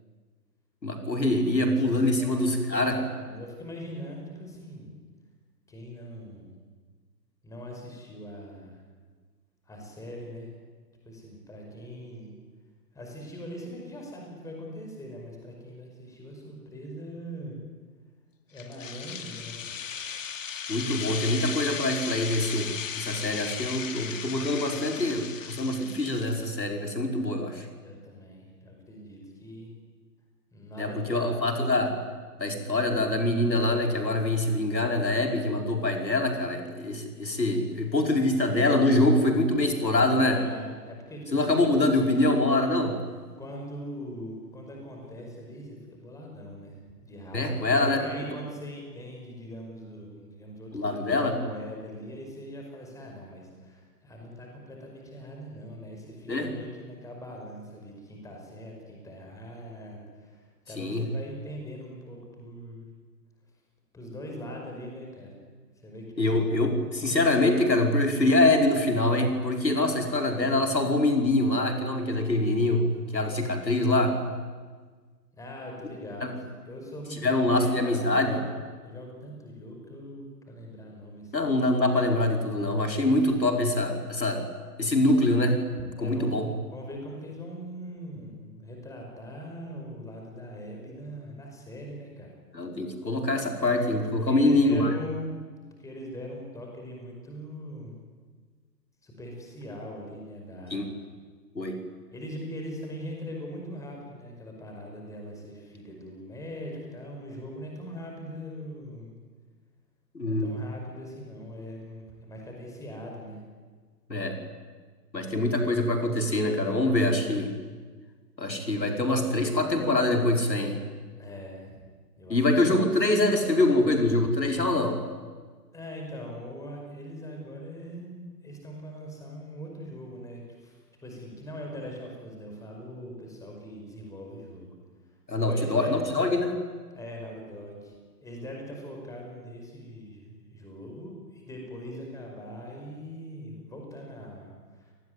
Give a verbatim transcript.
Uma correria, pulando em cima dos cara. Muito bom, tem muita coisa pra extrair desse, dessa série. Acho que eu, eu tô botando bastante, postando bastante fichas nessa série. Vai ser muito boa, eu acho. É, porque o, o fato da, da história da, da menina lá, né, que agora vem se vingar, né, da Abby, que matou o pai dela, cara, esse, esse ponto de vista dela no jogo foi muito bem explorado, né? Você não acabou mudando de opinião uma hora, não? É, com ela, né? Aí quando você entende, digamos, o, digamos, o outro lado dela, ali, aí você já fala assim, ah, não, mas ela não tá completamente errada, não, né? Aí você fica né? meio que naquela balança ali de quem tá certo, quem tá errado. Então você vai entendendo um pouco por, pros dois lados ali, né, cara? Você vê que... eu, eu, sinceramente, cara, eu preferia a Abby no final, hein? Porque, nossa, a história dela, ela salvou o menininho lá, que nome que é daquele menininho, que era o cicatriz lá. Tiveram um laço de amizade. Não, não dá pra lembrar de tudo, não. Achei muito top essa, essa, esse núcleo, né? Ficou muito bom. Vamos ver como eles vão retratar o lado da Abby na, na série, né, cara? Não, tem que colocar essa parte, colocar o menininho lá. Porque eles deram um toque ali muito superficial ali, né? Da... Sim, foi. Eles, eles também já entregou muito rápido, né? Aquela parada dela ser filha do médico e tal. O jogo não é tão rápido. Não é tão rápido assim, não. É, é mais cadenciado, né? É. Mas tem muita coisa pra acontecer, né, cara? Vamos ver, acho que. Acho que vai ter umas três, quatro temporadas depois disso aí. É. E vai ter o jogo três, né? Você viu alguma coisa do jogo três já ou não? É, então, eles agora estão pra lançar um outro jogo, né? Tipo assim, que não é o The Last of Us, né? Eu falo o pessoal que desenvolve o jogo. Ah, não, Naughty Dog, Naughty Dog, né? É, Naughty Dog. Eles devem estar focados nesse jogo e depois acabar e voltar na,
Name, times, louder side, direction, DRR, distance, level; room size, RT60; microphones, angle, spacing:
voice 1, 0.8-3.0 20.7-27.7 30.8-31.9 32.4-40.4 41.3-43.0 47.3-48.0 50.7-51.3 56.3-56.5 60.8-61.1 66.2-74.2 76.2-76.3 77.2-78.4 81.3-84.4 84.8-85.6 86.0-86.5 92.5-94.9 100.7-100.8 101.6-101.8 110.1-110.5 114.1-114.3 115.1-117.5 118.4-120.8 122.3-125.0 135.3-136.5, left 2 dB, 90° left, 3 dB, 5.3 m, -24 dB
voice 2, 2.1-4.9 5.7-6.6 7.4-8.8 9.7-10.5 11.1-12.4 12.9-17.6 18.5-19.7 27.8-29.7 30.5-31.4 40.2-41.7 43.4-62.9 63.9-65.4 65.8-66.3 75.3-78.4 78.8-81.5 85.9-86.4 86.7-92.3 94.3-95.4 95.8-98.0 99.0-100.9 102.1-109.2 110.2-113.4 121.2-121.8 122.2-122.4 125.7-134.7 135.5-136.0 136.9-138.0 138.2-144.9, equal, 5° left, 1 dB, 5.4 m, -41 dB
sound 1, 18.6-26.5, left 7 dB, 50° left, 3.0 m, -36 dB
29.0 x 19.0 x 9.7 m, 1.5 s
figure-of-eight pair, 140°, 50 cm